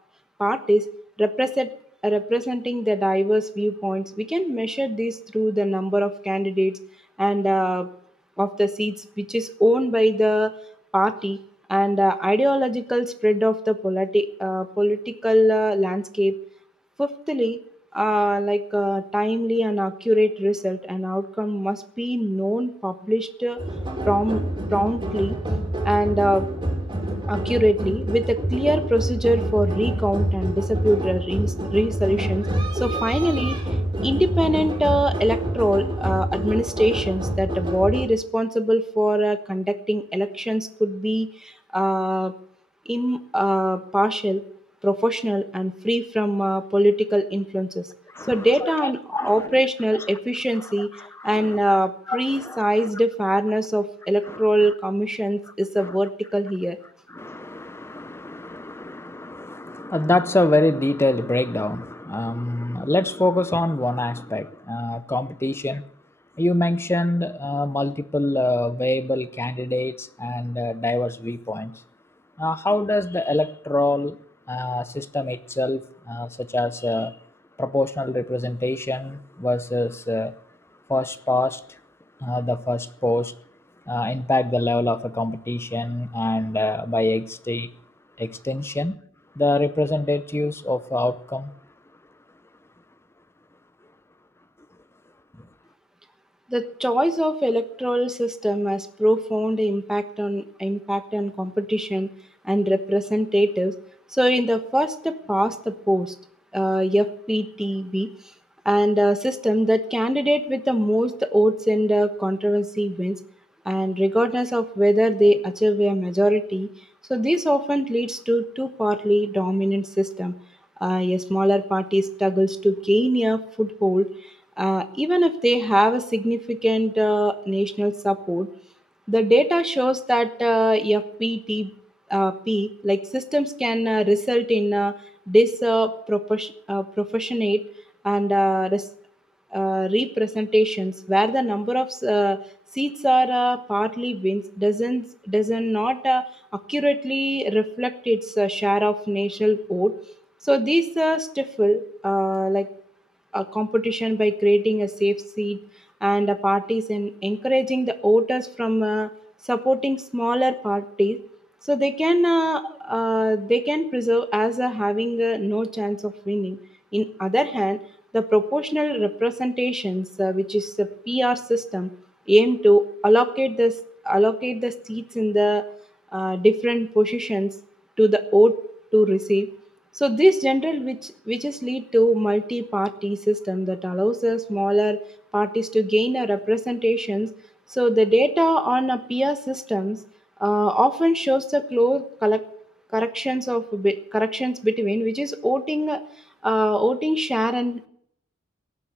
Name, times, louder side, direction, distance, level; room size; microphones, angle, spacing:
voice 1, 0.4-0.8 1.2-1.7 2.0-6.8 7.2-7.9 8.4-10.5 10.9-11.4 11.7-16.4 17.0-17.6 17.9-23.6 24.1-24.4 24.7-25.4 25.8-26.5 27.2-32.4 32.7-33.6 34.0-42.3 42.9-44.4 44.8-47.8 48.3-49.0 49.2-50.9 51.2-56.8 96.5-102.1 102.4-103.7 104.1-106.1 106.5-108.1 108.6-113.2 113.6-116.7 117.1-120.3 120.8-124.1 124.6-128.5 129.1-131.7 132.1-134.9 135.3-137.6 138.0-138.8 139.5-142.4 142.7-146.2 146.7-149.9 150.4-152.7 153.3-155.6 156.0-159.1 159.5-161.2 161.7-166.6 166.9-167.8 168.1-171.9 172.3-173.7 174.0-175.6 176.1-177.5 178.0-178.6 178.9-179.5 179.9-185.0 185.3-187.3 187.7-190.0 190.4-192.4 192.9-196.0 196.4-197.9, equal, 5° right, 1.1 m, -22 dB
sound 1, 23.6-38.0, right 1 dB, 25° right, 3.3 m, -26 dB
voice 2, 48.1-49.6 50.6-51.8 52.1-52.6 54.3-54.4 55.8-56.0 57.1-65.8 66.4-71.8 72.4-74.2 74.5-77.2 77.6-80.3 80.9-81.6 82.2-83.4 83.9-87.7 88.2-89.0 89.3-91.5 95.3-95.4, left 2 dB, 15° left, 0.7 m, -25 dB
17.0 x 7.7 x 7.7 m
head